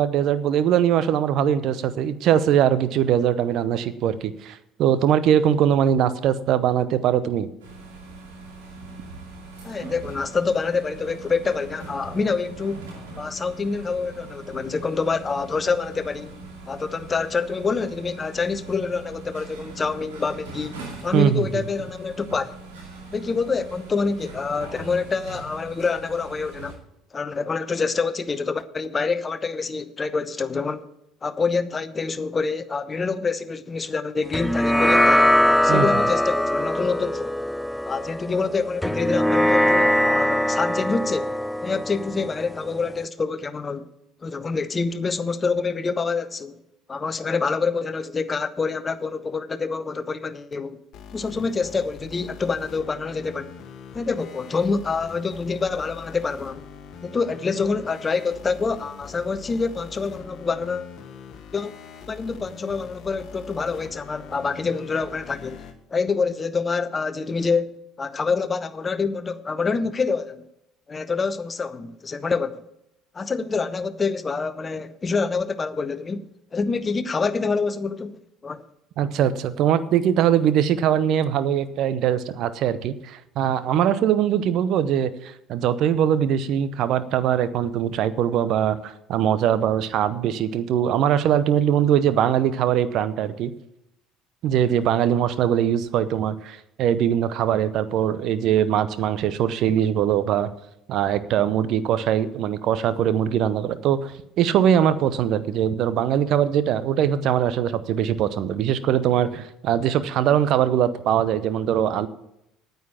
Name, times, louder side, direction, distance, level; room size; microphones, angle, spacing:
voice 1, 0.0-7.5 21.1-21.5 35.7-35.9 79.0-93.5 94.4-100.5 100.9-112.1, right 9 dB, 55° right, 0.8 m, -21 dB
sound 1, 7.6-26.7, right 3 dB, 80° right, 2.5 m, -41 dB
voice 2, 9.6-12.8 13.2-16.4 16.7-22.5 23.1-26.8 27.1-30.9 31.2-35.3 35.6-37.3 37.8-41.4 41.6-43.9 44.2-46.6 46.9-50.8 51.1-53.6 53.9-56.6 57.0-60.9 61.5-61.7 62.1-65.6 65.9-67.7 68.0-70.5 70.9-72.6 73.1-78.6, left 4 dB, 30° left, 0.9 m, -26 dB
sound 2, 34.3-43.0, left 1 dB, ahead, 0.4 m, -21 dB
sound 3, 50.9-65.7, left 7 dB, 55° left, 1.3 m, -43 dB
9.4 x 8.0 x 7.3 m
hypercardioid pair, 65°, 0 cm